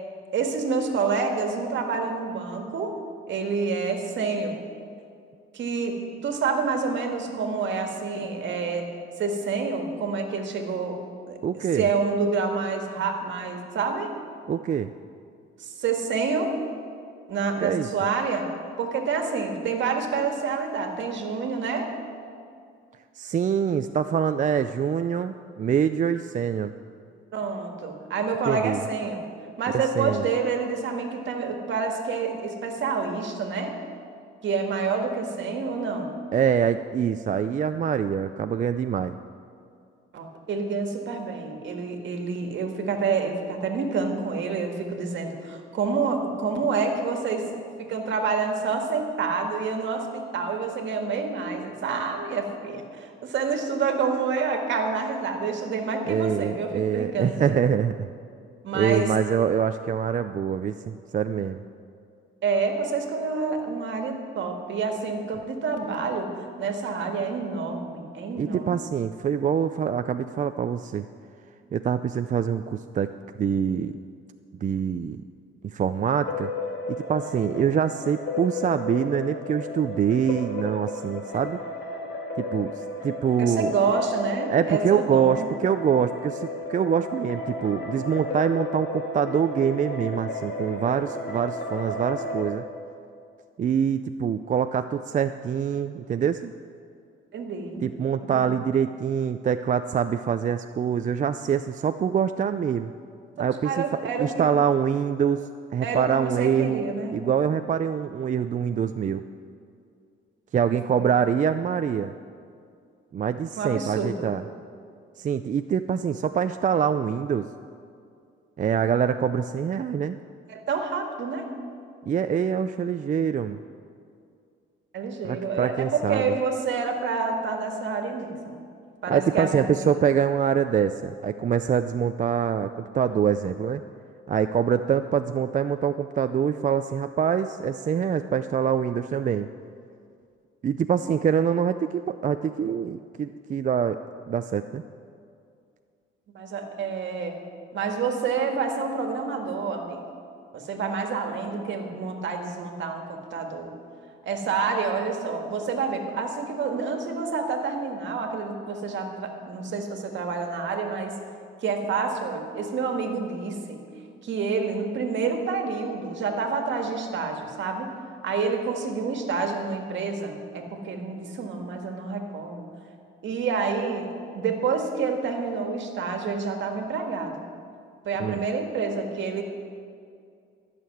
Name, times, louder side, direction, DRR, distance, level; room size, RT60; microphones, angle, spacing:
voice 1, 0.3-2.9 3.3-4.6 5.5-5.9 6.2-8.9 9.2-11.0 11.3-14.1 15.6-16.5 17.3-18.5 18.8-21.9 27.3-29.2 29.6-33.7 34.4-36.1 40.1-57.5 58.6-59.1 62.4-68.7 83.4-85.5 97.3-97.8 98.3-98.5 103.6-104.5 105.8-107.1 110.9-111.1 113.6-114.3 120.5-121.5 124.9-128.6 129.0-129.7 146.3-147.3 147.7-150.0 150.5-153.7 154.2-161.1 161.6-163.8 164.2-167.9 168.2-172.6 173.2-174.1 174.3-177.4 178.0-179.4, right 5 dB, 70° right, 4 dB, 1.8 m, -28 dB
voice 2, 11.4-11.9 14.5-14.9 17.6-17.9 23.2-26.7 28.5-28.8 30.0-30.3 36.3-39.1 56.1-58.1 58.7-61.6 68.4-71.1 71.7-73.1 73.4-74.0 74.6-75.2 75.6-76.5 76.9-81.6 82.4-82.7 83.0-83.7 84.5-92.6 93.6-96.5 97.8-102.9 103.4-103.8 104.2-105.4 105.7-106.8 107.1-109.2 110.5-112.1 113.1-114.4 115.2-117.5 118.6-120.2 122.1-123.6 125.2-126.3 129.1-133.8 134.3-139.5 140.6-144.0 144.3-144.8 178.2-178.4, right 8 dB, 40° right, 9 dB, 0.4 m, -25 dB
sound 1, 76.1-92.5, left 2 dB, 60° left, 2.4 m, -34 dB
14.0 x 6.7 x 9.2 m, 2.3 s
cardioid pair, 90°, 20 cm